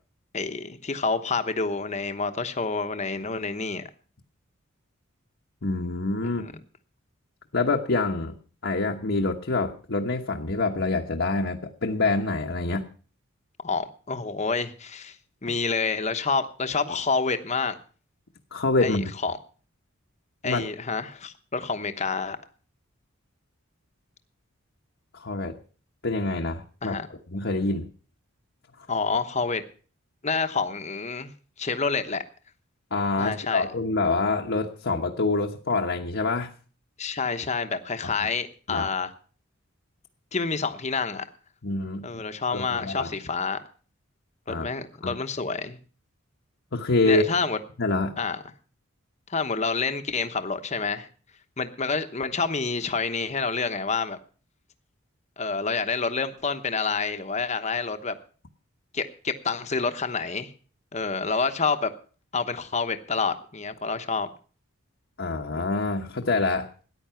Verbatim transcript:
ไอ้ที่เขาพาไปดูในมอเตอร์โชว์ในโน่นในนี่อ่ะอือืมมแล้วแบบอย่างไอ้อะมีรถที่แบบรถในฝันที่แบบเราอยากจะได้ไหมแบบเป็นแบรนด์ไหนอะไรเงี้ยอ๋อโอ้โหยมีเลยเราชอบเราชอบคอร์เวตมากไอ้เข้าเวทมันของไอ้มันฮะรถของอเมริกาคอเวทเป็นยังไงนะแบบอ่ะฮะไม่เคยได้ยินอ๋อคอร์เวตน่าของเชฟโรเลตแหละอ่าที่อ่าใช่เราเป็นแบบว่ารถสองประตูรถสปอร์ตอะไรอย่างงี้ใช่ปะใช่ใช่แบบคอ๋อล้ายๆอ่าละที่มันมีสองที่นั่งอ่ะอืมเออเราชอบมากชอบสีฟ้ารอ่าถแม่งรถมันสวยโอเคเนี่ยถ้าหมดได้ละอ่า ถ้าหมดเราเล่นเกมขับรถใช่ไหมมันมันก็มันชอบมีช้อยนี้ให้เราเลือกไงว่าแบบเออเราอยากได้รถเริ่มต้นเป็นอะไรหรือว่าอยากได้รถแบบเก็บเก็บตังค์ซื้อรถคันไหนเออเราก็ชอบแบบเอาเป็นคอร์เวตตลอดเงี้ยเพราะเราชอบอ่าเข้าใจแล้ว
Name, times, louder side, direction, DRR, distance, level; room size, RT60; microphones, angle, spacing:
voice 1, 0.3-3.8 6.4-6.5 13.6-15.2 15.4-17.8 18.8-19.4 20.4-22.4 26.8-27.1 28.9-29.6 30.2-31.3 31.6-32.2 33.2-33.7 37.0-39.1 40.3-41.2 42.0-43.6 44.5-45.8 47.0-47.6 48.2-48.4 49.3-51.1 51.6-54.2 55.4-58.1 58.9-60.5 60.9-61.9 62.3-64.3, left 4 dB, 35° left, 9 dB, 1.0 m, -28 dB
voice 2, 5.6-6.4 7.5-8.3 8.6-12.9 18.5-19.1 20.4-20.6 25.1-25.6 26.0-27.0 27.3-27.9 32.9-36.5 38.7-38.9 41.6-42.0 42.5-43.1 44.5-44.7 45.0-45.1 46.7-47.2 47.8-48.1 65.2-66.7, left 3 dB, 55° left, 1 dB, 1.1 m, -26 dB
14.0 x 10.0 x 5.7 m, 0.40 s
head